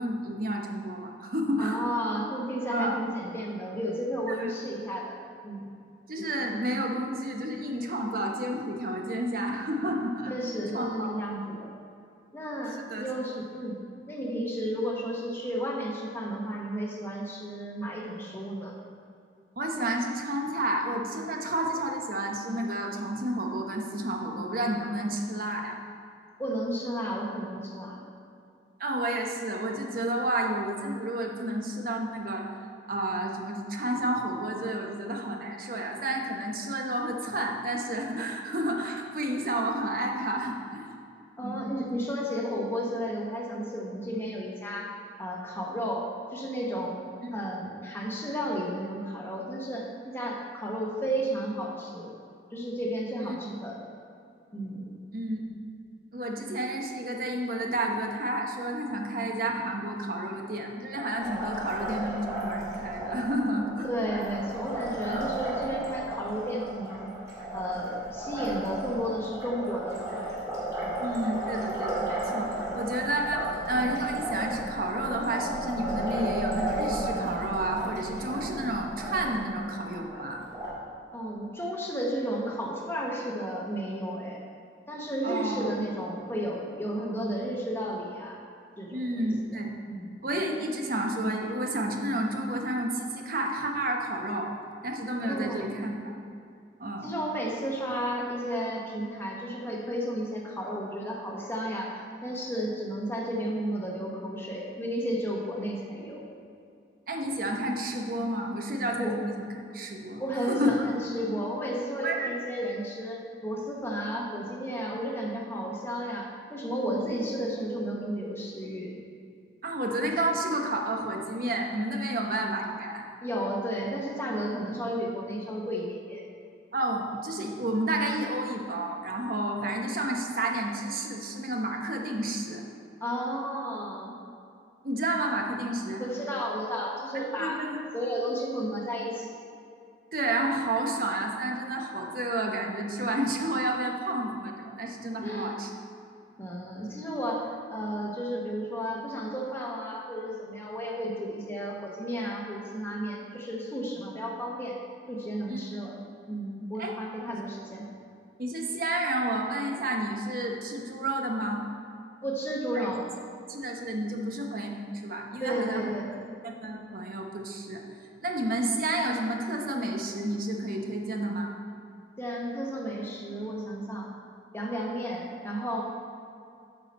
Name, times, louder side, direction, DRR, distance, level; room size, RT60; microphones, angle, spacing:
voice 1, 0.0-1.9 2.7-2.9 4.3-4.5 6.1-10.3 10.7-11.2 12.7-13.1 19.6-25.8 28.8-32.5 32.9-40.9 41.4-41.6 47.2-47.3 53.2-53.4 55.1-55.5 56.1-63.9 65.1-65.2 71.0-72.5 72.7-80.4 85.2-85.7 88.9-89.7 90.2-94.5 94.8-95.9 96.8-97.1 107.1-109.4 109.7-110.2 110.5-110.8 112.0-112.3 116.9-117.0 119.6-123.1 126.7-132.6 134.8-136.0 137.3-137.8 140.1-145.7 155.5-155.6 156.8-156.9 158.4-161.6 162.7-162.8 163.5-165.9 166.4-167.8 168.2-171.5, right 1 dB, 55° right, 2 dB, 0.8 m, -30 dB
voice 2, 1.6-5.2 5.4-5.7 10.3-11.7 12.3-13.8 14.1-18.8 26.4-28.0 41.4-44.9 45.2-47.0 47.3-52.1 52.5-53.8 54.5-54.9 63.8-67.1 67.5-70.5 70.8-71.0 81.1-84.4 84.9-88.4 88.8-89.1 89.9-90.1 95.2-95.7 97.0-106.2 109.0-109.1 110.2-119.0 123.2-126.2 133.0-134.2 136.0-137.6 137.9-139.4 145.2-145.5 146.4-154.8 155.1-156.0 156.3-157.9 162.2-163.0 165.4-166.1 172.2-174.1 174.5-175.8, equal, 15° left, -2 dB, 1.0 m, -33 dB
Liquid, 61.2-80.7, right 1 dB, 15° right, 2.0 m, -34 dB
8.4 x 5.9 x 4.2 m, 2.5 s
head